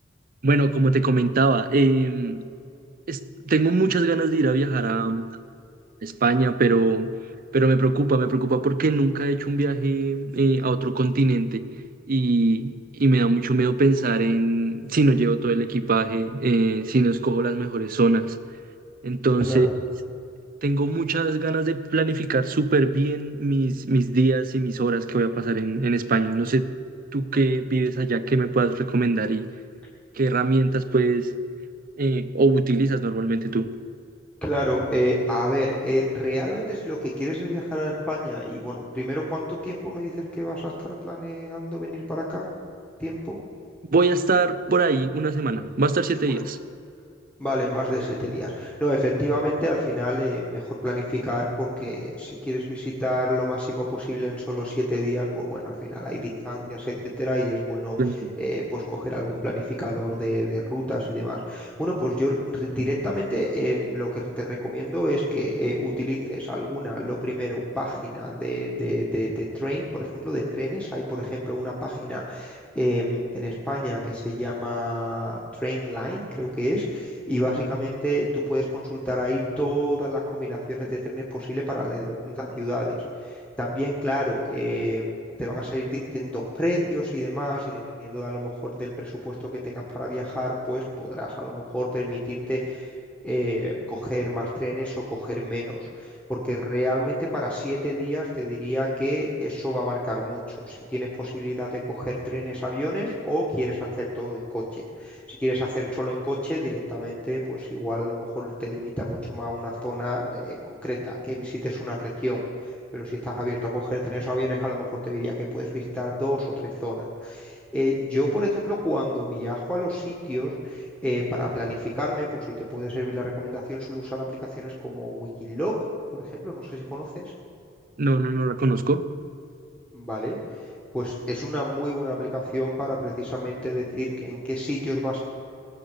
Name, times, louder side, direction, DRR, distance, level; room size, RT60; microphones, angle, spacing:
voice 1, 0.4-2.4 3.1-5.2 6.0-7.1 7.5-11.6 12.1-18.4 19.0-19.7 20.6-26.7 27.1-29.5 30.2-31.3 32.0-33.7 43.9-46.6 58.0-58.2 128.0-129.1, right 3 dB, 50° right, 12 dB, 0.6 m, -22 dB
voice 2, 34.4-42.5 43.0-43.4 47.4-58.0 58.4-92.9 93.2-112.4 112.9-116.5 116.8-125.7 126.1-127.3 129.9-130.7 130.9-135.2, equal, 5° left, -5 dB, 1.5 m, -28 dB
18.5 x 6.7 x 6.9 m, 2.5 s
head